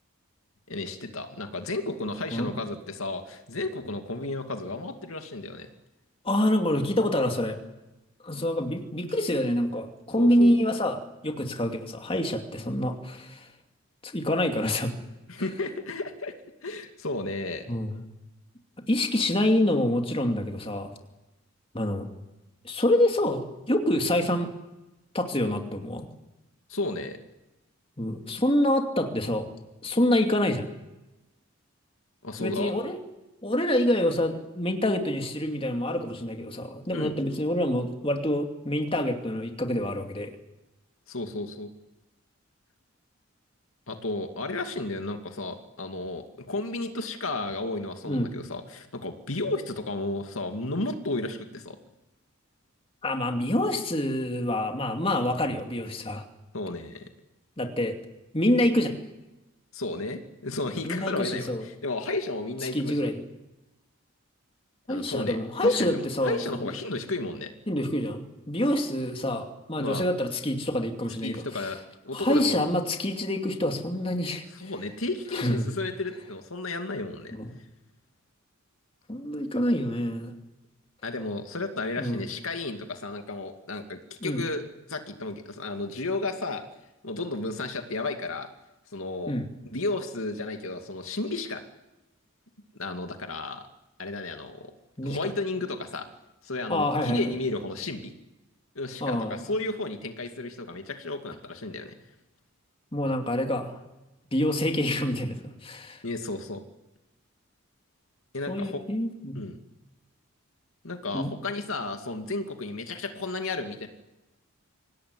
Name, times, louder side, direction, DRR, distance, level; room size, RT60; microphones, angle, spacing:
voice 1, 0.7-5.7 10.2-10.5 15.3-16.3 16.6-17.7 26.7-27.2 32.2-32.7 36.9-37.1 41.1-41.7 43.9-51.8 56.5-57.1 59.7-61.5 61.8-63.1 64.9-65.4 65.6-67.5 69.8-70.0 71.2-71.8 72.0-72.7 74.5-77.4 81.0-84.6 84.9-86.6 87.0-88.5 88.9-89.3 89.6-91.6 92.8-93.7 94.0-94.7 95.0-96.1 96.4-98.1 98.8-101.9 106.0-106.6 108.3-108.8 109.4-109.5 110.8-113.9, left 2 dB, 75° left, 6 dB, 2.4 m, -33 dB
voice 2, 6.2-7.6 8.2-11.0 11.2-13.5 14.0-14.9 17.7-18.0 18.9-20.9 21.7-22.1 22.6-24.5 25.1-26.1 28.0-29.5 29.8-30.6 32.4-33.0 33.4-40.3 48.1-48.3 53.0-56.2 57.6-58.0 58.3-58.9 60.8-61.7 62.7-63.2 64.9-66.6 67.7-71.7 72.1-74.4 75.3-75.7 77.3-77.5 79.1-80.3 82.0-82.2 84.2-84.4 89.3-89.5 95.0-95.2 96.7-97.3 99.0-99.4 102.9-103.8 104.3-106.0 108.5-109.4 111.1-111.3, left 1 dB, 25° left, 4 dB, 2.5 m, -26 dB
25.0 x 18.0 x 9.7 m, 1.0 s
head